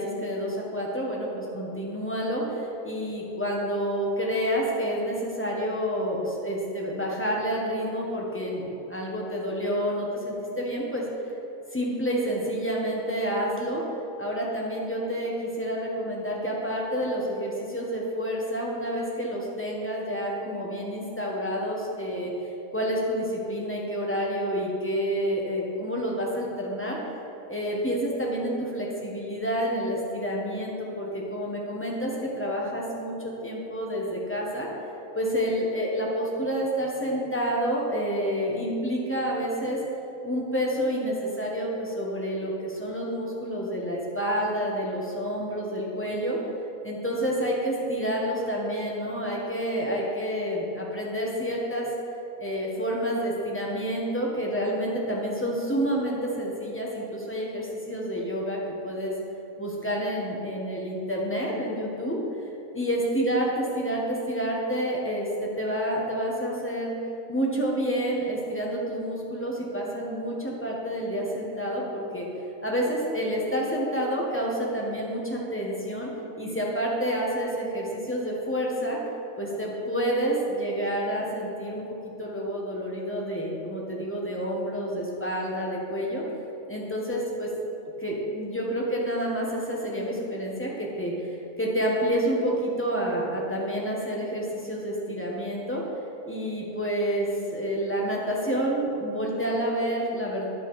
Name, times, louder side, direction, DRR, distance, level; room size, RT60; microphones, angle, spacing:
voice 1, 0.0-11.0 11.7-13.8 14.2-22.3 22.7-27.0 27.5-34.7 35.1-39.8 40.2-46.4 46.8-51.9 52.4-59.1 59.6-62.2 62.7-66.9 67.3-72.3 72.6-76.1 76.4-79.0 79.4-86.2 86.7-87.5 88.0-95.8 96.3-100.5, equal, 10° left, -3 dB, 1.1 m, -29 dB
9.7 x 6.0 x 4.8 m, 2.9 s
omnidirectional pair, 1.6 m